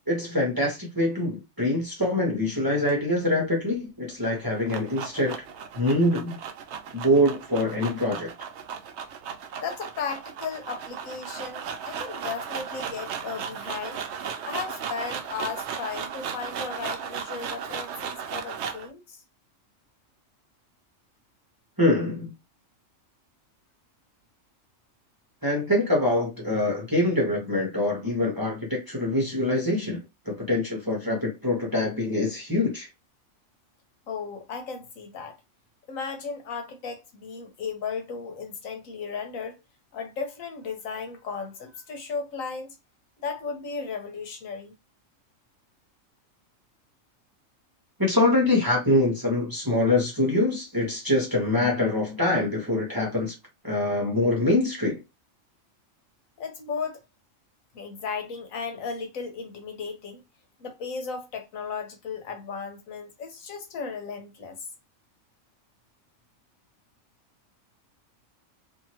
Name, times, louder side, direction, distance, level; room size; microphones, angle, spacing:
voice 1, 0.1-5.4 5.7-6.4 6.9-8.3 21.8-22.3 25.4-32.9 48.0-53.3 53.6-55.0, left 1 dB, 20° right, 0.8 m, -24 dB
sound 1, 4.3-18.9, right 7 dB, 65° right, 0.8 m, -36 dB
voice 2, 9.6-14.0 14.4-19.2 34.1-35.4 35.9-39.6 39.9-42.7 43.2-44.7 56.4-57.0 57.7-60.2 60.6-64.6, left 5 dB, 80° left, 1.3 m, -35 dB
2.8 x 2.6 x 2.8 m
omnidirectional pair, 1.4 m